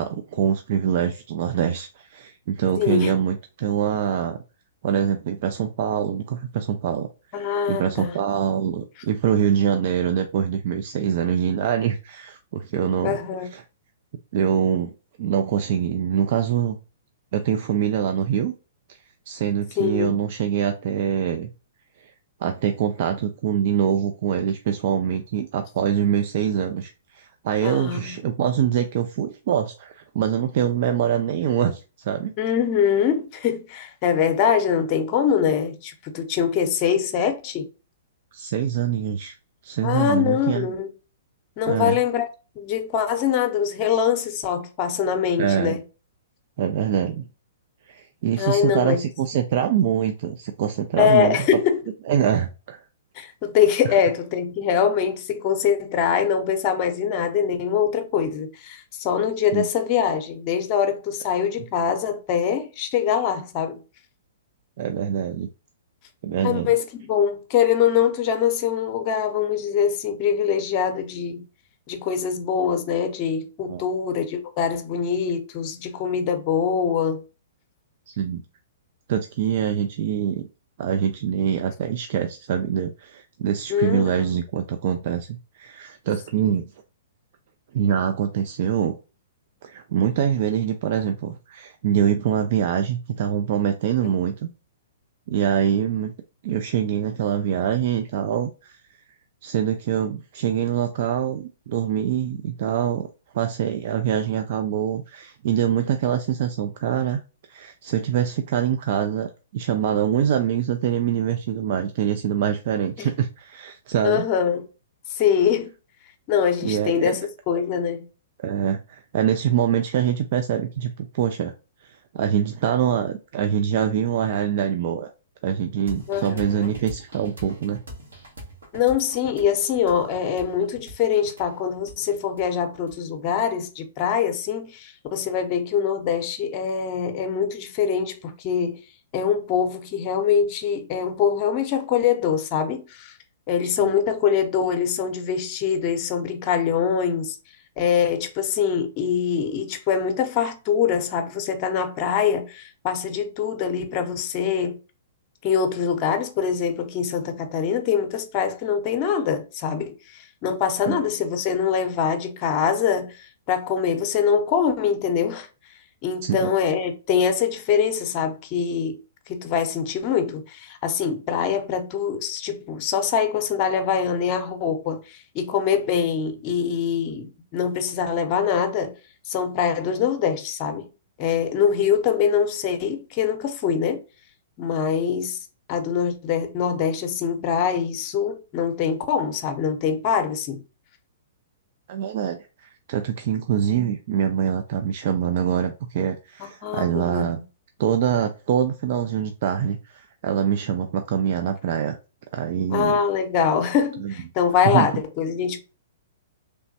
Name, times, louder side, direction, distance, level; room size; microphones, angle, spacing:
voice 1, 0.0-4.4 4.8-7.1 7.7-13.2 13.5-13.6 14.3-14.9 15.2-16.8 17.3-18.5 18.9-19.0 19.3-21.5 22.0-22.1 22.4-32.3 38.3-39.3 39.6-40.7 41.7-42.0 45.4-45.8 46.6-47.3 47.9-51.5 52.1-52.8 53.8-53.9 59.5-59.7 64.8-65.5 66.2-66.7 73.7-73.8 78.1-78.4 79.1-80.5 80.8-86.7 87.7-88.9 89.6-94.5 95.3-96.1 96.4-98.8 99.4-103.1 103.3-107.2 107.5-114.3 116.6-117.1 118.4-121.5 121.8-125.1 125.4-127.8 143.8-144.0 160.9-161.0 166.2-166.5 191.9-197.4 197.8-202.0 202.3-203.0 204.0-204.1 204.7-204.9, right 9 dB, 55° right, 0.3 m, -24 dB
voice 2, 2.8-3.2 7.3-8.2 13.0-13.5 19.8-20.2 27.6-28.1 32.4-37.7 39.8-40.9 41.6-42.3 42.6-45.8 48.4-49.1 51.0-51.8 53.2-63.8 66.4-71.4 71.9-77.2 83.7-84.3 94.0-94.1 113.0-113.1 114.0-114.6 115.1-115.7 116.3-118.1 126.1-126.7 128.7-138.8 139.1-143.1 143.5-147.4 147.8-154.8 155.4-165.5 166.0-169.0 169.3-178.9 179.3-180.9 181.2-184.0 184.6-185.4 185.7-190.6 196.4-197.3 202.7-205.6, left 7 dB, 35° left, 0.6 m, -23 dB
sound 1, 125.9-133.4, equal, 85° right, 1.3 m, -41 dB
3.2 x 2.1 x 2.6 m
hypercardioid pair, 130°, 0 cm